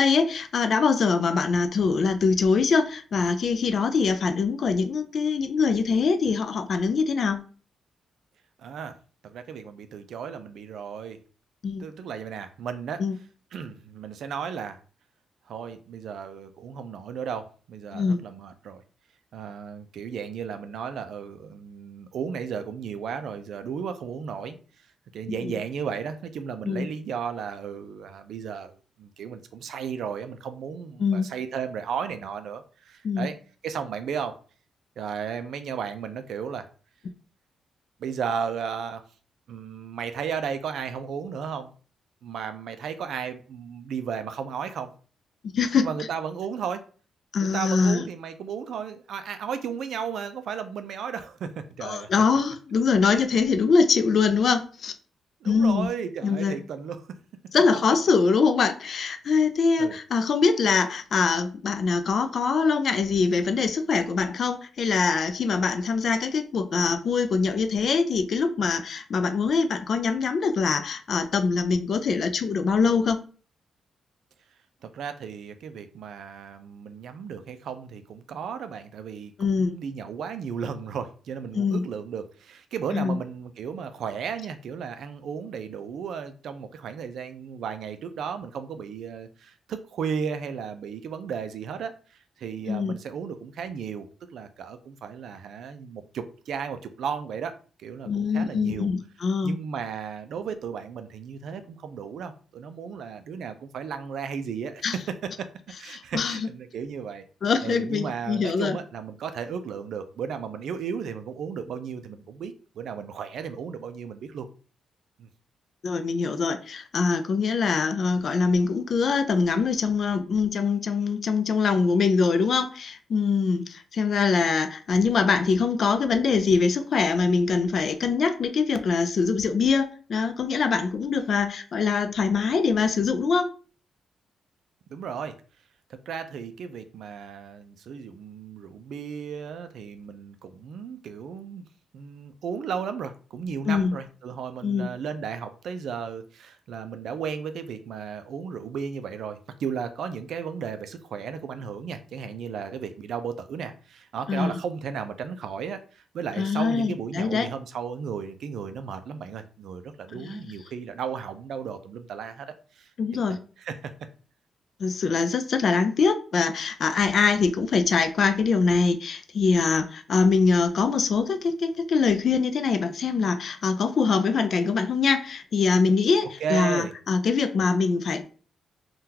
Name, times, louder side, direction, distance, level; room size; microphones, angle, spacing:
voice 1, 0.0-7.4 11.6-11.9 13.0-13.2 17.9-18.2 25.3-25.6 26.6-26.9 31.0-31.3 33.0-33.3 45.5-45.8 47.3-48.1 51.8-54.9 55.4-55.9 56.2-56.6 57.5-73.2 79.4-79.8 81.5-81.8 82.9-83.2 92.7-92.9 98.1-99.5 104.8-104.9 105.9-106.5 107.4-108.8 115.8-133.5 143.7-143.9 144.6-144.9 154.3-154.6 156.4-157.5 160.1-160.6 163.0-163.4 164.8-178.2, left 5 dB, 50° left, 0.4 m, -23 dB
voice 2, 8.6-9.0 9.2-11.2 11.8-13.0 13.5-14.8 15.5-18.8 19.3-24.6 25.1-33.4 33.6-34.3 35.0-36.7 38.0-39.0 39.5-41.7 42.2-44.9 45.8-46.8 47.4-52.1 55.4-57.2 59.8-60.0 74.8-97.6 97.8-98.9 99.4-105.5 105.8-107.3 107.6-114.5 115.2-115.3 134.9-135.4 135.9-141.6 141.9-162.9 163.3-163.9 176.4-176.9, right 7 dB, 75° right, 0.4 m, -34 dB
3.6 x 2.3 x 2.8 m
wide cardioid pair, 145°, 0 cm